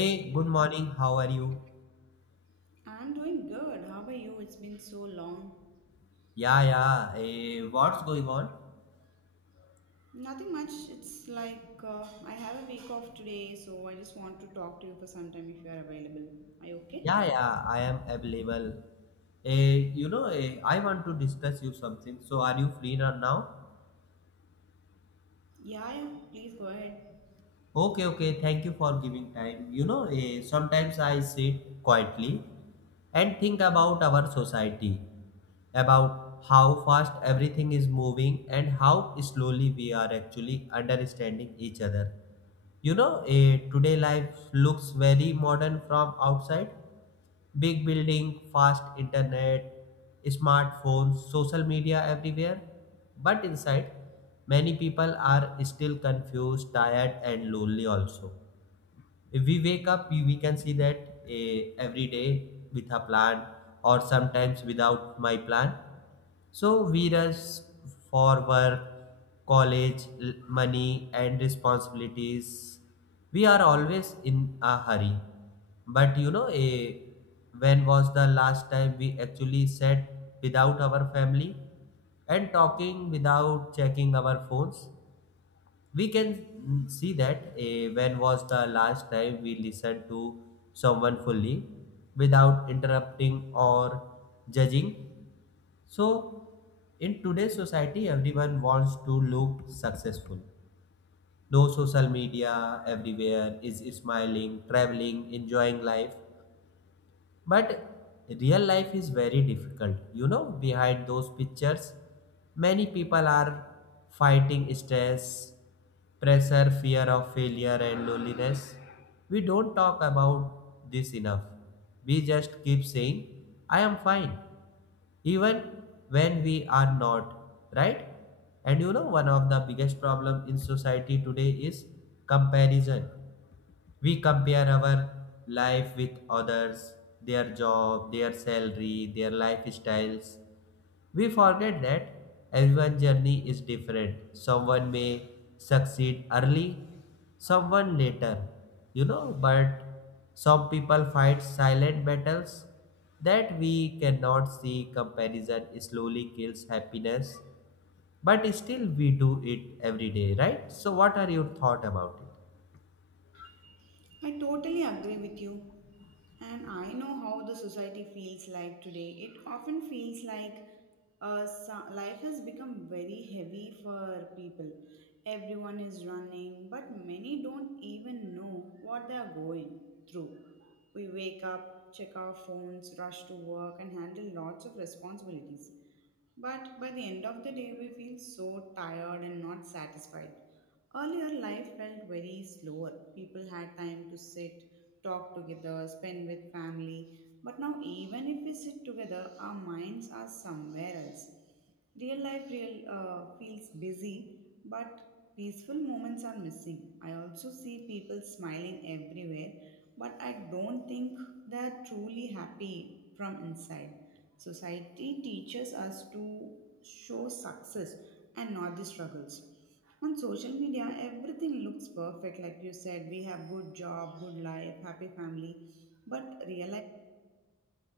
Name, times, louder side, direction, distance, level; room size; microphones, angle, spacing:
voice 1, 0.0-1.6 6.4-8.5 17.0-18.8 19.4-23.5 27.7-32.4 33.1-35.0 35.7-42.1 42.8-46.7 47.5-49.6 50.2-52.6 53.2-53.9 54.5-58.3 59.3-62.4 62.7-63.5 63.8-65.8 66.5-67.6 68.1-68.9 69.5-72.7 73.3-75.2 75.9-77.0 77.5-80.1 80.4-81.5 82.3-84.8 85.9-90.4 90.8-91.6 92.2-94.0 94.5-95.0 96.0-96.3 97.0-100.4 101.5-106.2 107.5-107.9 108.3-111.9 112.6-113.6 114.2-115.4 116.2-119.0 119.3-120.5 120.8-121.4 122.0-123.2 123.7-124.4 125.2-125.7 126.1-127.3 127.7-128.1 128.6-131.8 132.3-133.1 134.0-135.1 135.5-136.9 137.2-140.2 141.1-142.1 142.5-145.3 145.6-146.8 147.4-148.5 148.9-149.8 150.4-152.6 153.2-157.4 158.2-162.1 163.4-163.5, left 5 dB, 50° left, 0.3 m, -26 dB
voice 2, 2.8-5.6 10.1-17.1 25.6-27.1 163.4-163.8 164.1-165.8 166.4-170.7 171.2-174.9 175.3-179.7 180.1-185.6 186.4-190.3 190.9-194.5 195.0-197.1 197.4-201.2 201.9-204.3 204.6-205.0 205.4-209.6 210.0-212.9 213.2-213.9 214.4-216.5 216.8-218.0 218.3-219.4 220.0-225.6 226.1-226.8, right 3 dB, 70° right, 0.9 m, -39 dB
25.0 x 9.4 x 3.8 m
head